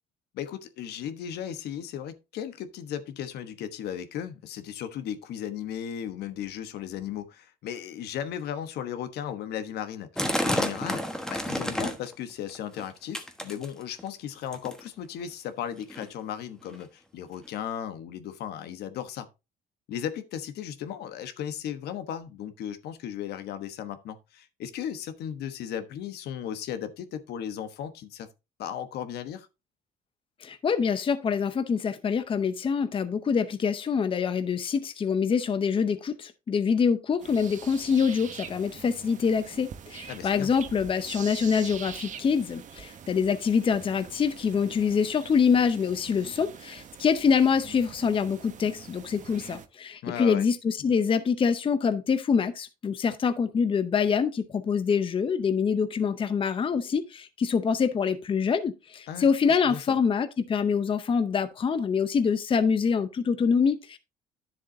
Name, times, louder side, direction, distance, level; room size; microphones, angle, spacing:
voice 1, 0.3-19.3 19.9-28.3 28.6-29.5 40.1-40.5 50.0-50.5 59.1-60.0, left 9 dB, 75° left, 1.1 m, -36 dB
sound 1, 10.2-12.1 12.5-12.8 13.1-14.0 14.5-14.9 15.6-15.7 15.9-16.0 16.6-16.7 17.4-17.5, left 1 dB, 5° left, 1.2 m, -30 dB
voice 2, 30.4-64.0, left 6 dB, 30° left, 0.7 m, -25 dB
sound 2, 37.2-49.7, right 8 dB, 45° right, 1.0 m, -44 dB
10.5 x 7.2 x 2.7 m
cardioid pair, 110°, 17 cm